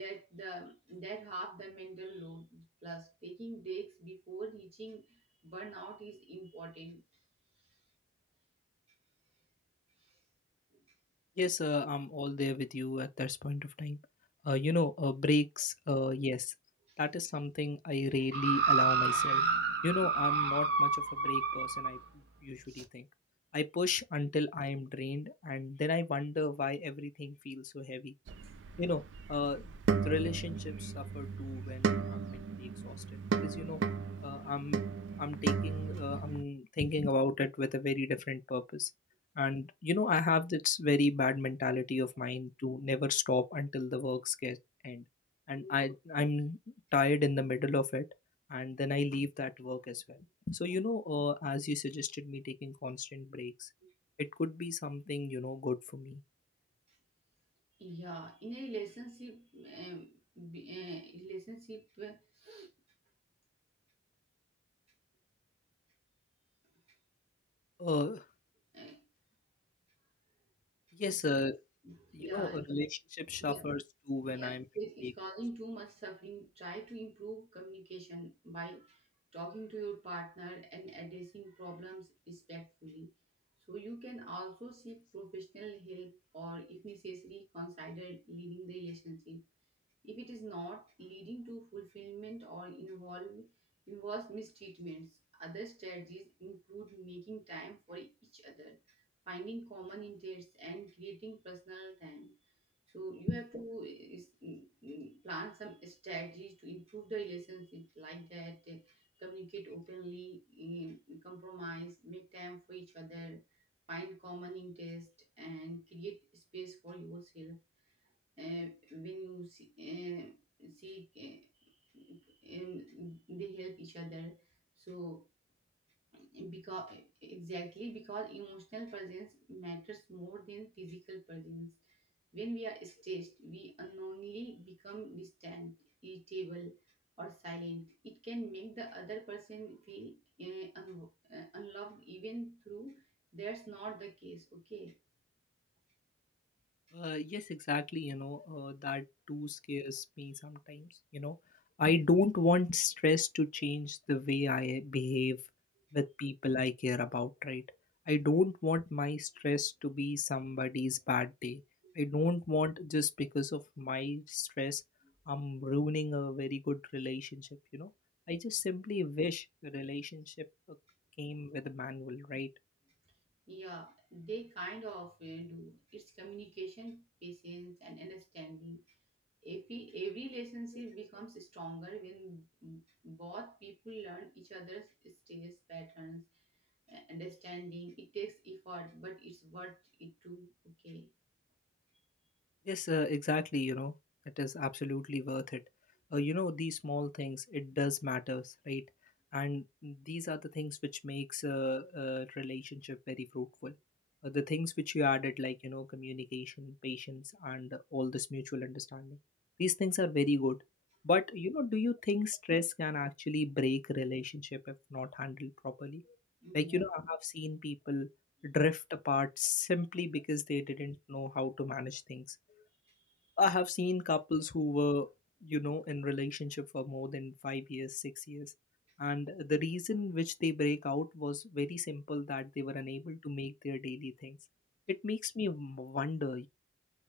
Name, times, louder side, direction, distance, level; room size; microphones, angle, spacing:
voice 1, 0.0-7.0 16.9-17.0 57.8-62.7 68.7-69.0 71.0-71.3 71.8-72.7 73.3-73.7 74.3-79.0 79.3-83.1 83.7-89.4 90.0-93.5 93.9-98.8 99.3-102.3 102.9-113.4 113.9-117.6 118.4-121.5 121.9-124.4 124.8-125.2 126.1-131.7 132.3-135.7 136.0-136.8 137.2-143.0 143.3-145.0 150.3-150.4 173.5-178.8 179.4-186.2 186.9-191.1 216.4-216.8, right 2 dB, 35° right, 1.5 m, -45 dB
voice 2, 11.4-14.0 14.4-16.5 17.0-19.4 19.8-22.0 22.4-23.1 23.5-28.1 28.8-29.0 29.3-29.7 30.0-33.0 33.4-33.8 34.2-34.8 35.2-38.9 39.4-44.6 44.8-45.0 45.5-46.6 46.9-48.1 48.5-53.7 54.2-56.2 67.8-68.3 70.9-71.6 72.1-73.8 74.1-74.6 75.0-75.1 103.3-103.4 146.9-151.4 151.8-155.4 155.9-157.6 158.1-161.6 162.0-164.8 165.3-167.9 168.3-170.5 171.2-172.5 192.7-193.9 194.4-195.6 196.1-198.8 199.3-200.8 201.0-203.8 204.2-209.2 209.6-210.6 211.0-216.0 216.5-218.1 218.4-222.4 223.4-225.1 225.4-228.5 229.0-234.4 234.9-236.5, left 3 dB, 40° left, 0.4 m, -34 dB
sound 1, 18.3-22.0 22.8-22.9, right 4 dB, 60° right, 0.8 m, -29 dB
sound 2, 28.3-36.4, right 5 dB, 75° right, 0.4 m, -36 dB
5.0 x 2.4 x 2.4 m
head